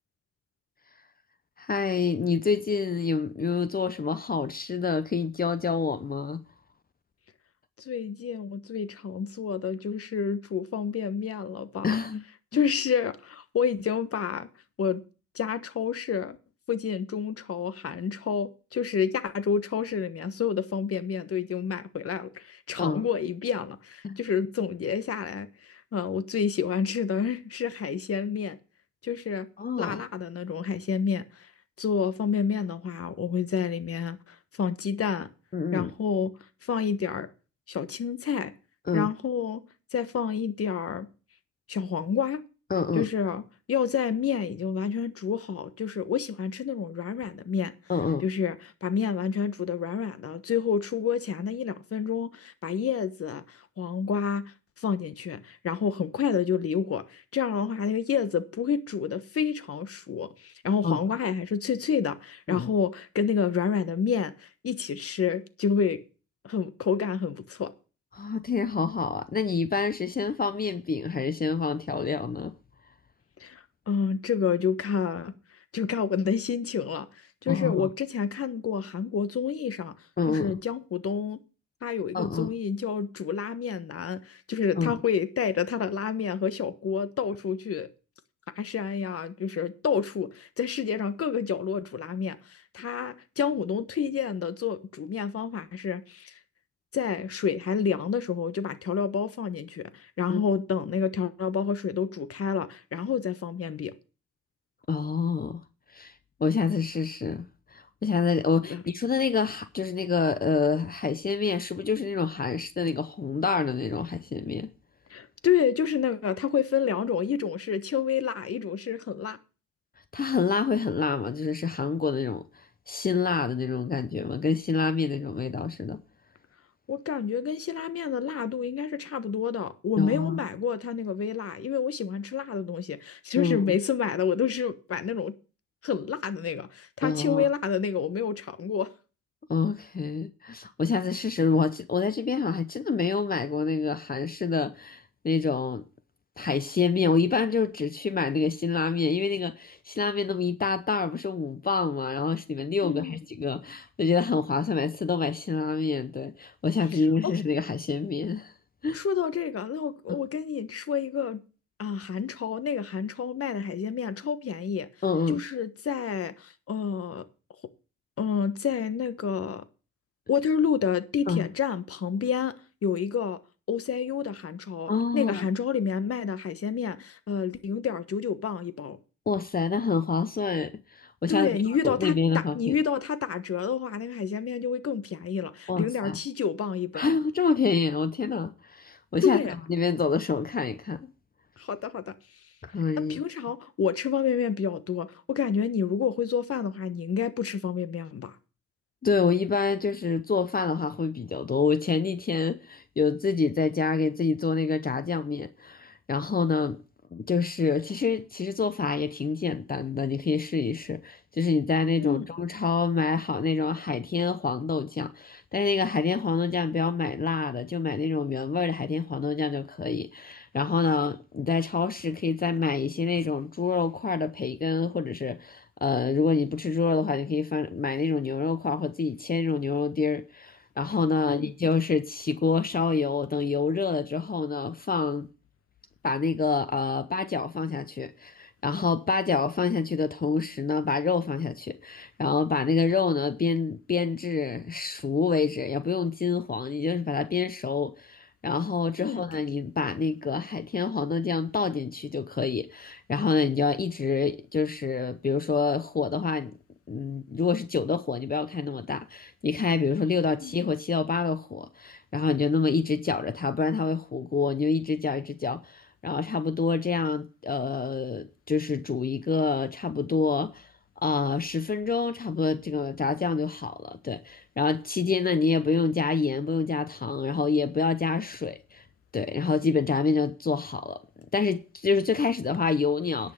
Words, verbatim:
嗨，你最近有没有做什么好吃的？可以教教我吗？最近我最常做的就是煮方便面了吧，就是我已经把我家超市附近中超、韩超，就是亚洲超市里面所有的方便面都已经买回来了，尝嗯，过一遍了。就是总结下来，呃，我最喜欢吃的是海鲜面，就是辣哦，辣的那种海鲜面。做方便面的话，我会在里面放鸡蛋。然嗯后放一点儿小青菜，然嗯后再放一点儿小黄瓜，嗯嗯就是要在面已经完全煮好，就是我喜欢吃那种软软的面，嗯嗯就是把面完全煮的软软的，最后出锅前的一两分钟，把叶子、黄瓜放进去，然后很快的就离火，这样的话那个叶子不会煮的非常熟，然后黄瓜嗯也还是脆脆的。然嗯，后跟那个软软的面一起吃，就会很口感很不错。啊，听着好好啊。那你一般是先放面饼还是先放调料呢？嗯，这个就看就看我的心情了。就是我哦，之前看过韩国综艺上，就是嗯江虎东他有一个综嗯艺叫《煮拉面男》，就是他嗯会带着他的拉面和小锅到处去爬山呀，就是到处在世界上各个角落煮拉面。他江虎东推荐的做煮面方法是，在水还凉的时候就把调料包放进去，然嗯，后等那个调料包和水都煮开了，然后再放面饼。哦，我下次试试。我下次我你说的那个海就是那个呃海鲜面，是不是就是那种韩式的那个红袋儿的那种海鲜面？对，就是那个，它会分两种，一种是轻微辣，一种是很辣。它很辣会很辣吗？就是是韩国的那种辛辣的那种感觉吗？跟辛拉面那种味道似的。我感觉跟辛拉面的辣度应该是差不多的。我没有哦，买过它那个微辣，因为我喜欢吃辣的东西，就是每嗯，次买的我都是买那种很辣的那个，它轻微哦辣的那个我没有尝过。，OK，我下次试试。我这我在这边好像还真的没有买过那个韩式的那种海鲜面，我一般就只去买那个辛拉面，因为那个辛拉面那么一大袋儿不是五磅嘛，然后是里面六个还是嗯，几个，我觉得很划算，每次都买辛拉面。对，我下次一定试试哦，那个海鲜面。说到这个，那我我跟你说一个啊，韩超那个韩超卖的海鲜面超便宜，就嗯是在呃嗯、呃在那个 Waterloo 的地铁嗯站旁边有一个 O C U 的韩超，嗯，那个韩哦，超里面卖的海鲜面，呃，零点九九磅一包。哇塞，那很划算诶，我下次对你遇到他有那边的打，你遇话可以。到他打折的话，那个海鲜面就会更便宜了，零点哇塞，七九磅一还包。有这么便宜！我天呐，我下次往对，那边走的时候看一看。好的好的。那可以，平常我吃方便面比较多，我感觉你如果会做饭的话，你应该不吃方便面吧？对，我一般就是做饭的话会比较多。我前几天有自己在家给自己做那个炸酱面，然后呢，就是其实其实做法也挺简单的，你可以试一试。就是你在那种嗯中超买好那种海天黄豆酱，但是那个海天黄豆酱不要买辣的，就买那种原味儿的海天黄豆酱就可以。然后呢，你在超市可以再买一些那种猪肉块儿的培根，或者是呃，如果你不吃猪肉的话，你可以放买那种牛肉块儿或自己切那种牛肉丁儿。然后呢，你嗯就是起锅烧油，等油热了之后呢，放把那个呃八角放下去，然后八角放下去的同时呢，把肉放下去，然后把那个肉呢煸煸至熟为止，也不用金黄，你就是把它煸熟。然后之后嗯呢，你把那个海天黄豆酱倒进去就可以。然后呢，你就要一直就是，比如说火的话，嗯，如果是酒的火，你不要开那么大，你开比如说六到七或七到八的火，然后你就那么一直搅着它，不然它会糊锅，你就一直搅一直搅，然后差不多这样，呃，就是煮一个差不多。呃，十分钟差不多，这个炸酱就好了。对，然后期间呢，你也不用加盐，不用加糖，然后也不要加水，对，然后基本炸面就做好了。但是就是最开始的话，油你要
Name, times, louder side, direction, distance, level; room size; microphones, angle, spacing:
voice 1, 1.6-6.4 11.8-12.2 22.8-23.0 24.0-24.2 29.6-30.0 35.5-35.9 38.9-39.1 42.7-43.1 47.9-48.2 60.8-61.0 62.5-62.7 68.1-72.5 77.5-77.9 80.2-80.5 82.1-82.5 84.8-84.9 100.3-100.4 104.9-105.6 105.9-106.1 106.4-114.7 120.1-126.0 130.0-130.4 133.4-133.7 137.0-137.4 139.5-145.8 146.4-158.5 158.8-159.0 160.1-160.2 165.0-165.4 171.3-171.5 174.9-175.5 179.3-181.6 181.8-182.7 185.7-186.2 186.9-189.4 189.7-191.1 192.6-193.2 199.0-206.8 207.1-235.3 236.0-256.5 256.9-270.7 271.0-278.8 279.1-281.0 281.3-283.3, left 5 dB, 30° left, 0.8 m, -27 dB
voice 2, 7.8-12.0 12.5-14.5 14.8-15.0 15.3-16.4 16.7-28.6 29.0-29.5 29.8-31.5 31.8-35.3 35.7-36.4 36.6-37.3 37.7-38.5 38.9-39.7 39.9-41.1 41.7-42.4 42.9-43.4 43.7-47.7 48.2-66.0 66.4-67.7 73.4-75.3 75.7-77.1 77.4-79.9 80.3-81.4 81.8-87.9 88.6-96.3 96.9-103.9 108.7-108.8 115.1-119.4 126.9-135.3 135.8-138.9 152.8-153.2 156.9-157.3 158.9-161.4 161.8-164.9 165.3-167.2 168.2-169.6 170.3-173.4 173.7-179.0 181.3-187.1 189.2-189.5 191.6-192.1 193.0-198.4 212.0-212.2 231.2-231.5 249.0-249.2 260.4-260.5, left 7 dB, 50° left, 1.3 m, -29 dB
10.5 x 6.5 x 6.6 m
cardioid pair, 90°, 30 cm